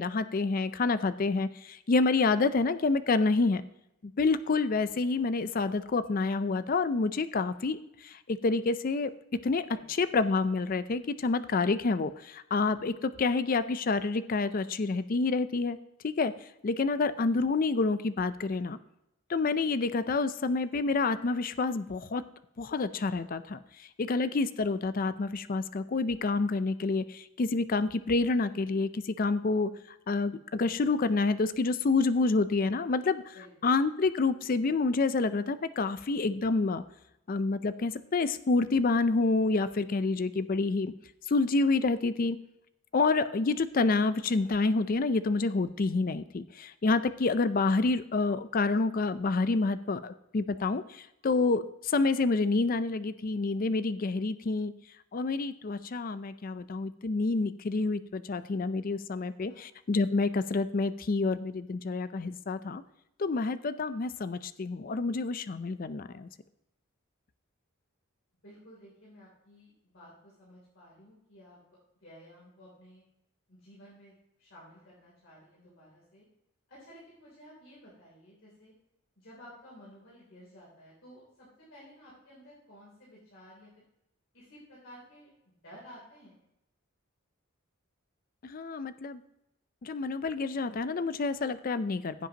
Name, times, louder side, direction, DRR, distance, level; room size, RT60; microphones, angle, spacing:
voice 1, 0.0-3.6 4.0-9.1 9.4-15.8 16.0-16.3 16.6-18.8 19.3-22.2 22.6-29.7 30.1-33.3 33.6-36.8 37.3-40.9 41.3-42.4 42.9-54.7 55.1-62.8 63.2-66.3 88.4-89.2 89.8-92.3, left 3 dB, 40° left, 13 dB, 0.4 m, -28 dB
voice 2, 9.7-10.1 33.3-33.7 59.2-59.7 68.4-71.6 71.9-73.0 73.5-76.2 76.7-78.7 79.2-83.7 84.3-86.4, equal, 60° left, -6 dB, 3.2 m, -54 dB
15.5 x 7.6 x 2.9 m, 0.86 s
head